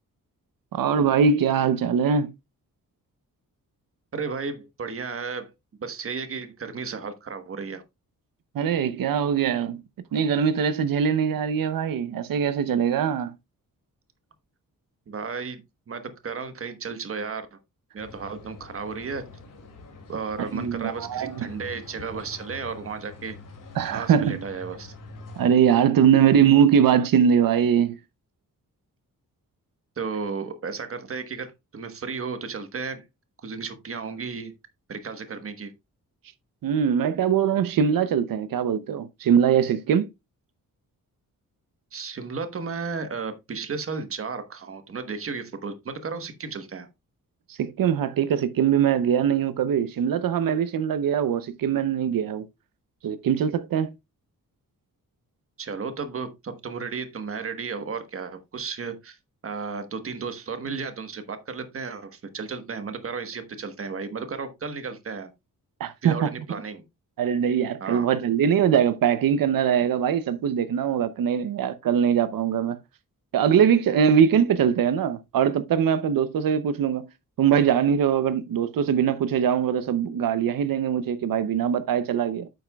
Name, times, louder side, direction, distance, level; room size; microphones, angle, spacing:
voice 1, 0.7-2.3 8.5-9.8 10.1-13.3 20.5-21.5 23.8-24.4 25.4-28.0 36.6-40.1 47.5-52.4 53.0-53.9 65.8-66.3 67.2-72.8 73.3-77.1 77.4-82.5, right 8 dB, 90° right, 0.7 m, -22 dB
voice 2, 4.1-5.5 5.8-7.8 15.1-17.6 17.9-19.3 20.1-23.4 23.8-24.9 30.0-33.0 33.4-34.5 34.9-35.7 41.9-46.9 55.6-59.2 59.4-65.3 66.0-66.8 67.8-68.1, right 5 dB, 40° right, 1.2 m, -34 dB
sound 1, 18.0-25.5, left 3 dB, 70° left, 2.5 m, -45 dB
9.0 x 7.8 x 2.3 m
wide cardioid pair, 170°, 33 cm